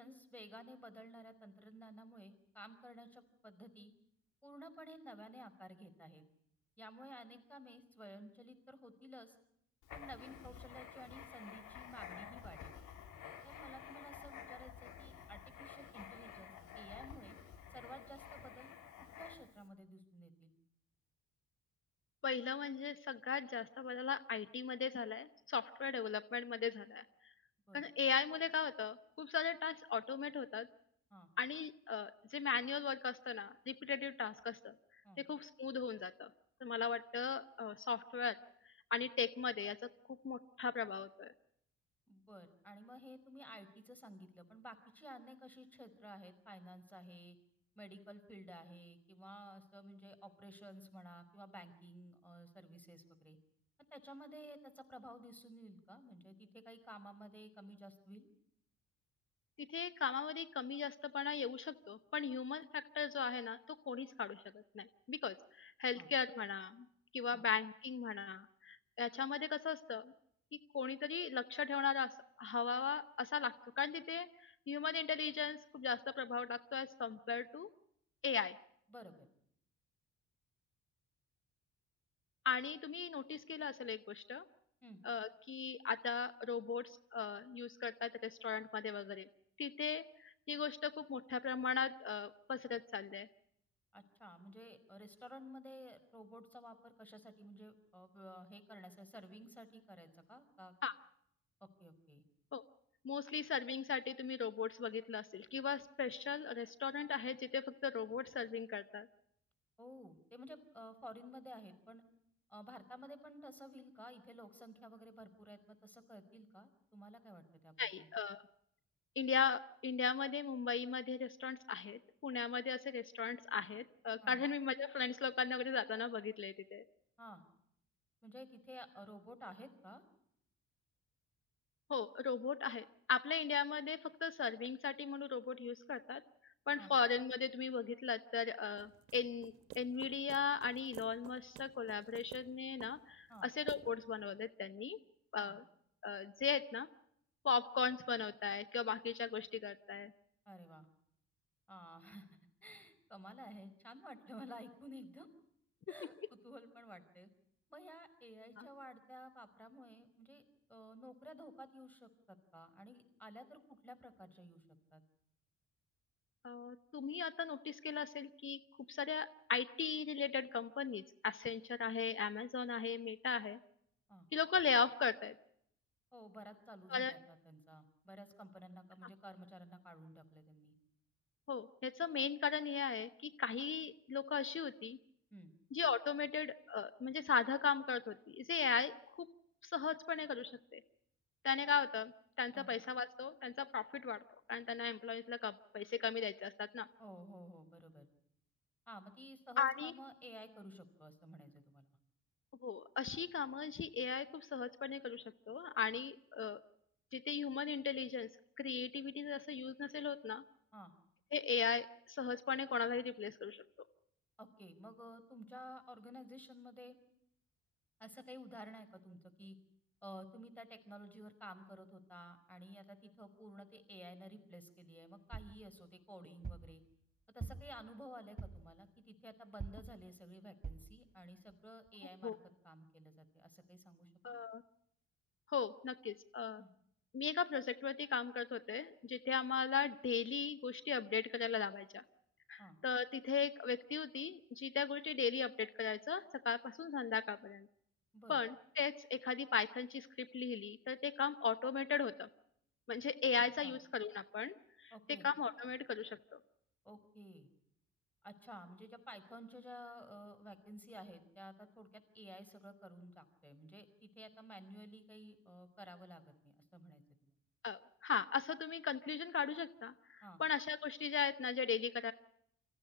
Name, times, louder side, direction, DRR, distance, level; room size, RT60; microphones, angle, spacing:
voice 1, 0.0-3.9 4.4-6.2 6.8-9.4 9.9-12.8 13.4-17.4 17.7-18.7 19.2-20.5 27.7-27.8 31.1-31.3 35.0-35.2 42.1-47.4 47.8-53.4 53.9-58.3 65.9-66.1 67.3-67.5 78.9-79.3 84.8-85.0 93.9-100.7 101.6-102.2 109.8-112.0 112.5-118.1 124.2-124.4 127.2-127.4 128.2-130.0 136.8-136.9 143.3-143.5 145.4-145.5 150.4-150.9 151.7-152.3 152.6-155.3 155.9-157.3 157.7-160.4 160.7-164.6 164.9-165.0 174.1-174.3 176.1-180.7 185.3-185.5 192.5-192.7 197.0-198.1 198.9-201.9 210.7-210.9 214.4-217.0 218.0-219.6 220.0-226.8 227.3-232.4 232.6-234.4 236.6-236.7 242.6-242.8 248.1-248.4 253.6-253.7 254.9-255.3 256.8-257.5 258.2-267.3 270.2-270.4, equal, 5° left, 11 dB, 5.0 m, -54 dB
Writing, 9.8-19.6, left 9 dB, 75° left, 2.8 m, -52 dB
voice 2, 22.2-27.0 27.7-30.7 31.4-34.7 35.3-36.3 36.6-38.4 38.9-39.8 40.1-41.3 59.7-64.4 64.7-66.9 67.1-70.1 70.7-77.7 78.2-78.5 82.4-84.4 85.0-89.3 89.6-93.3 100.8-100.9 102.5-102.6 103.0-109.1 117.8-118.4 119.2-126.8 131.9-136.2 136.7-145.0 145.3-145.6 146.0-146.9 147.4-150.1 158.6-158.7 166.4-168.6 168.9-173.6 174.3-175.3 176.9-177.1 181.5-185.0 185.7-189.3 189.6-190.8 191.4-192.1 192.4-194.2 194.5-196.9 199.6-199.9 202.6-206.6 207.1-208.3 208.6-210.4 211.3-213.6 232.2-232.4 234.2-234.6 235.5-236.6 237.1-242.0 242.5-247.7 248.3-252.3 252.9-254.9 255.2-256.4 267.6-272.1, left 6 dB, 40° left, 13 dB, 0.9 m, -38 dB
sound 1, 138.8-144.3, right 12 dB, 75° right, 1.4 m, -52 dB
sound 2, 225.3-225.6 226.4-226.7 227.4-227.8 228.4-228.7 229.6-229.9 230.6-230.9 231.5-231.6 231.9-232.0, right 4 dB, 25° right, 2.8 m, -45 dB
25.5 x 15.0 x 9.8 m, 0.71 s
hypercardioid pair, 45°, 32 cm